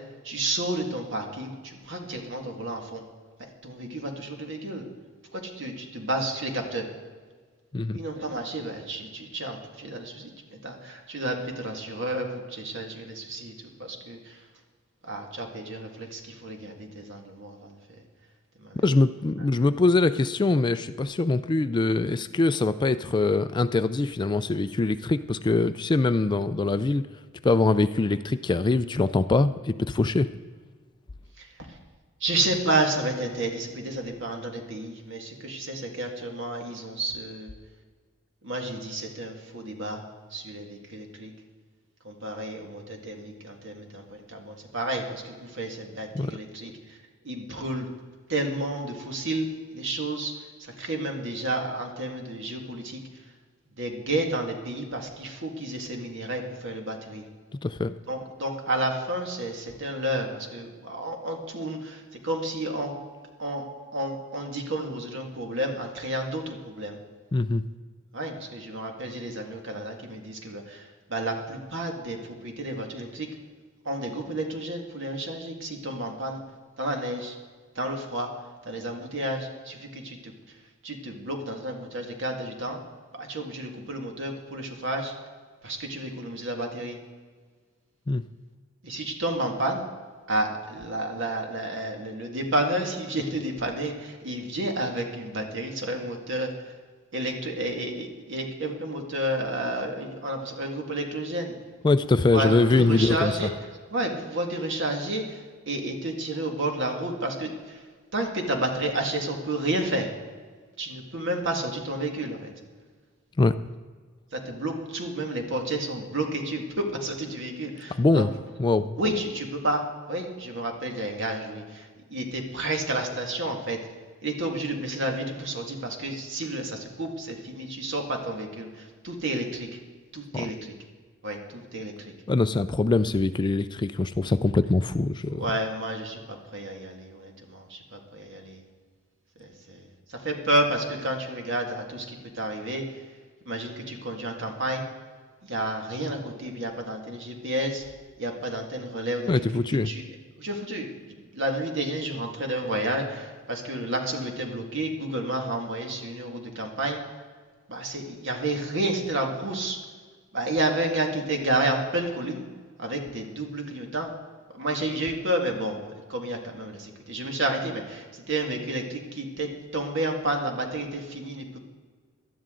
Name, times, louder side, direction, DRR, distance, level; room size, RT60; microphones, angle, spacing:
voice 1, 0.2-3.0 3.4-4.9 5.3-6.9 7.9-13.5 13.8-14.4 15.0-17.8 18.6-18.8 31.4-31.8 32.2-37.5 38.4-40.0 40.3-41.3 42.0-47.0 47.2-47.9 48.3-53.0 53.8-57.2 58.1-62.9 63.4-63.6 63.9-67.0 68.1-73.3 73.9-76.4 76.8-77.4 77.8-78.3 78.6-80.3 80.8-82.8 83.1-85.1 85.6-87.0 88.8-89.8 90.3-96.7 97.1-101.5 102.3-103.5 103.9-107.8 108.1-110.1 110.8-112.5 114.3-118.2 119.0-123.8 124.2-129.8 130.1-130.7 131.2-132.1 135.3-138.6 139.4-139.8 140.1-143.0 143.4-144.8 145.4-147.9 148.2-149.5 149.7-150.1 150.4-157.0 157.7-159.8 160.3-162.4 162.8-164.1 164.5-165.8 166.1-171.6, right 1 dB, 65° right, 3 dB, 2.0 m, -31 dB
voice 2, 18.8-27.0 27.4-30.3 46.1-46.3 57.6-57.9 67.3-67.6 88.1-88.2 101.8-103.3 113.4-113.5 118.0-118.3 118.6-119.0 130.3-130.5 132.3-135.5 149.3-149.9, left 3 dB, 20° left, 13 dB, 0.3 m, -23 dB
18.5 x 12.0 x 3.8 m, 1.5 s
head